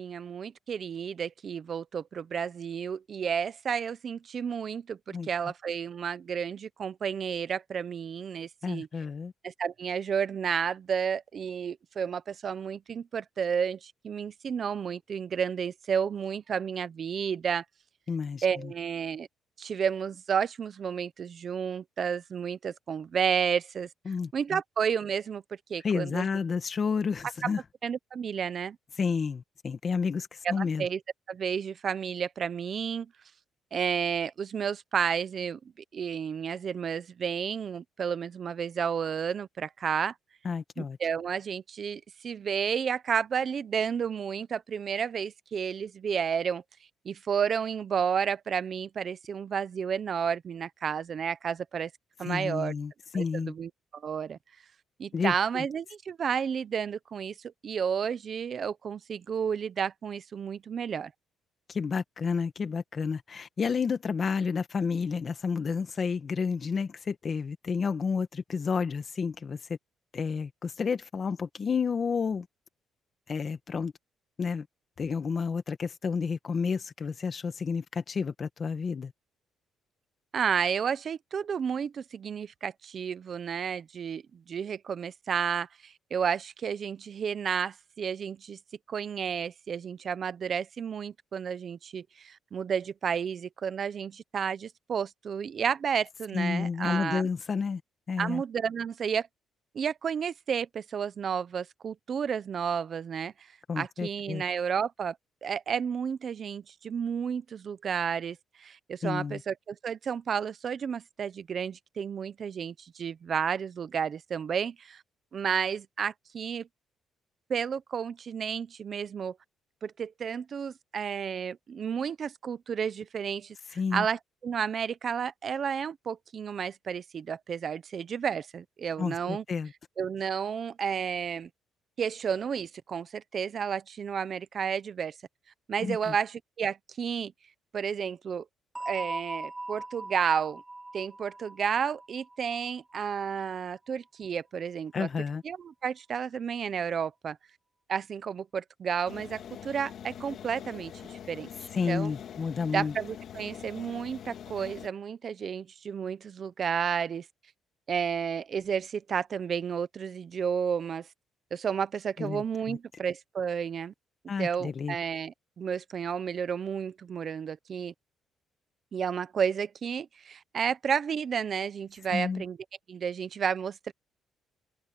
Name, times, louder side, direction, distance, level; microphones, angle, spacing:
voice 1, 0.0-8.9 9.4-17.6 18.4-19.3 19.6-23.9 24.3-25.4 25.7-26.3 27.4-27.5 27.8-28.8 30.4-31.0 31.3-33.1 33.7-35.6 35.9-40.1 40.8-46.6 47.0-51.9 52.2-52.7 53.1-54.4 55.0-61.1 80.3-88.6 88.9-97.3 98.2-99.3 99.7-103.3 103.8-105.2 105.4-115.0 115.3-116.7 117.5-119.3 119.8-129.4 130.0-131.5 132.0-135.1 135.7-137.3 137.7-138.4 138.9-140.6 140.9-145.1 145.4-147.4 147.9-151.5 151.9-152.1 152.7-157.3 157.9-161.1 161.5-163.9 164.4-167.9 168.9-172.6 172.9-173.9, right 7 dB, 50° right, 0.8 m, -31 dB
voice 2, 8.6-9.3 18.1-18.7 24.1-24.6 25.8-27.6 29.0-30.9 40.4-41.0 52.2-53.5 55.1-55.7 61.7-69.8 70.1-72.5 73.3-73.9 74.4-74.7 75.0-79.1 96.3-97.8 98.1-98.4 103.7-104.4 109.0-109.4 123.8-124.1 129.0-129.7 135.8-136.1 144.9-145.4 151.7-152.9 162.2-162.8 164.3-165.0 172.1-172.4, left 5 dB, 40° left, 1.8 m, -31 dB
sound 1, 138.7-143.4, right 2 dB, 15° right, 4.4 m, -40 dB
sound 2, 149.1-154.9, left 9 dB, 65° left, 2.1 m, -44 dB
cardioid pair, 100°, 0 cm